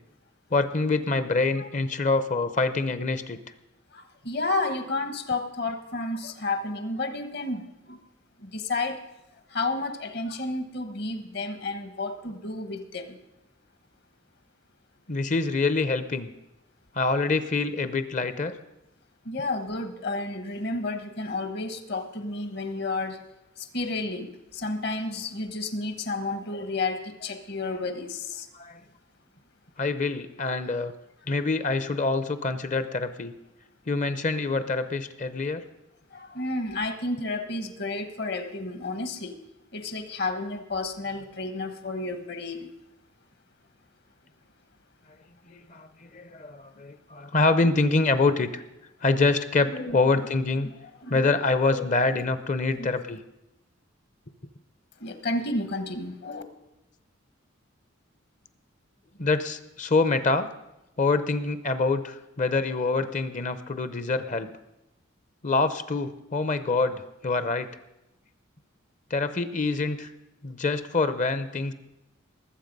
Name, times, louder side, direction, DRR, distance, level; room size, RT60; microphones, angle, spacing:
voice 1, 0.5-3.4 15.1-16.3 16.9-18.6 28.5-28.8 29.8-30.9 31.3-33.3 33.9-35.6 45.5-48.6 49.0-50.7 51.1-53.2 59.2-60.5 61.0-64.5 65.4-67.7 69.1-70.1 70.4-71.7, left 3 dB, 40° left, 12 dB, 0.6 m, -25 dB
voice 2, 3.9-8.0 8.4-9.0 9.5-13.2 19.2-23.2 23.6-28.5 36.1-39.4 39.7-42.7 47.6-47.7 49.7-50.0 50.6-50.7 51.0-51.2 51.7-51.9 52.7-52.9 55.0-56.4, left 2 dB, 55° left, 9 dB, 1.2 m, -31 dB
20.0 x 7.7 x 5.3 m, 0.93 s
head